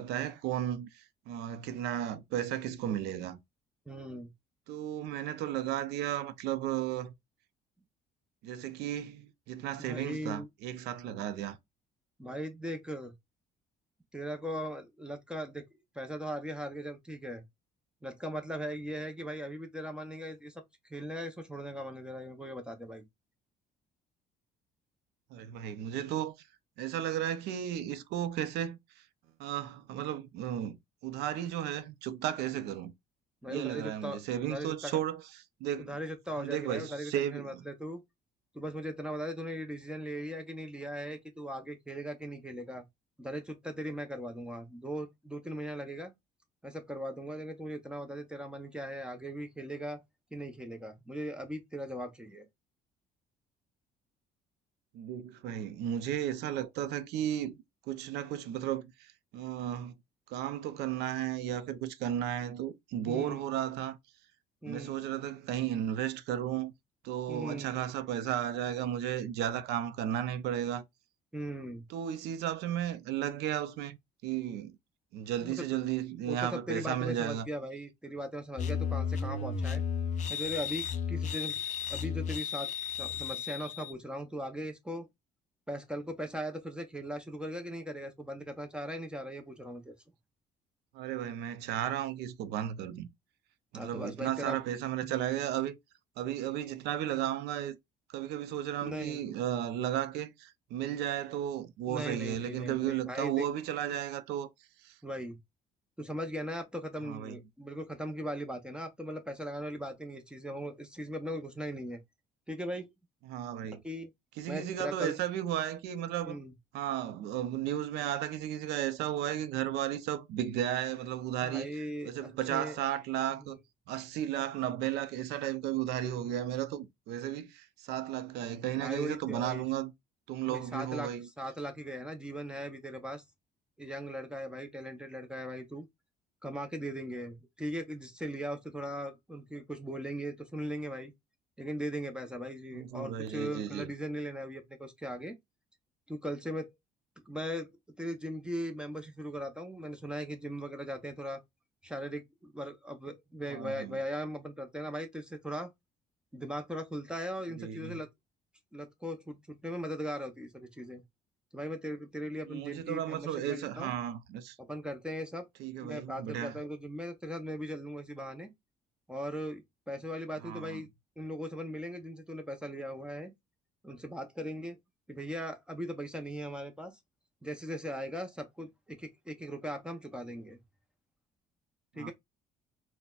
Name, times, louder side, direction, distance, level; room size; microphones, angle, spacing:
voice 1, 0.0-3.4 4.7-7.1 8.4-11.6 25.3-26.3 26.8-29.0 29.4-30.8 31.0-32.9 33.5-35.2 35.6-36.0 36.4-37.6 54.9-57.5 57.9-59.9 60.3-64.0 64.7-66.7 67.0-70.8 71.9-74.0 74.2-74.7 75.1-77.5 90.9-93.1 93.7-95.8 96.2-97.8 98.1-104.5 104.8-105.0 107.0-107.4 113.3-113.8 114.4-116.4 116.7-121.7 122.0-123.6 123.9-129.9 130.3-131.3 142.7-143.9 153.5-154.0 157.6-158.0 162.5-164.6 165.6-166.6 170.4-170.8 182.0-182.1, right 11 dB, 80° right, 0.4 m, -34 dB
voice 2, 3.9-4.3 9.8-10.5 12.2-13.1 14.1-15.7 15.9-17.4 18.0-20.6 20.9-23.0 33.4-35.0 35.8-38.0 38.5-42.8 43.2-46.1 46.6-50.0 50.3-52.4 63.0-63.4 64.6-65.1 67.3-67.8 71.3-71.9 75.4-75.7 76.3-79.8 80.3-81.6 81.9-85.1 85.7-89.9 93.7-94.6 95.0-95.3 98.8-99.3 101.9-103.5 103.9-104.0 105.0-105.4 106.0-112.0 112.5-112.9 113.8-114.1 114.5-115.2 116.2-116.5 121.4-122.8 123.4-123.6 128.8-129.6 130.5-133.2 133.8-135.9 136.4-141.1 141.6-145.3 146.1-146.7 147.3-147.7 148.0-151.4 151.8-155.7 156.3-158.1 158.7-161.0 161.5-163.9 164.6-165.5 165.8-168.5 169.1-170.9 171.2-173.3 173.8-174.8 175.1-177.0 177.4-180.6 182.0-182.1, equal, 5° right, 0.5 m, -39 dB
sound 1, 78.6-83.9, left 6 dB, 45° left, 0.4 m, -34 dB
4.0 x 2.1 x 2.3 m
cardioid pair, 110°, 17 cm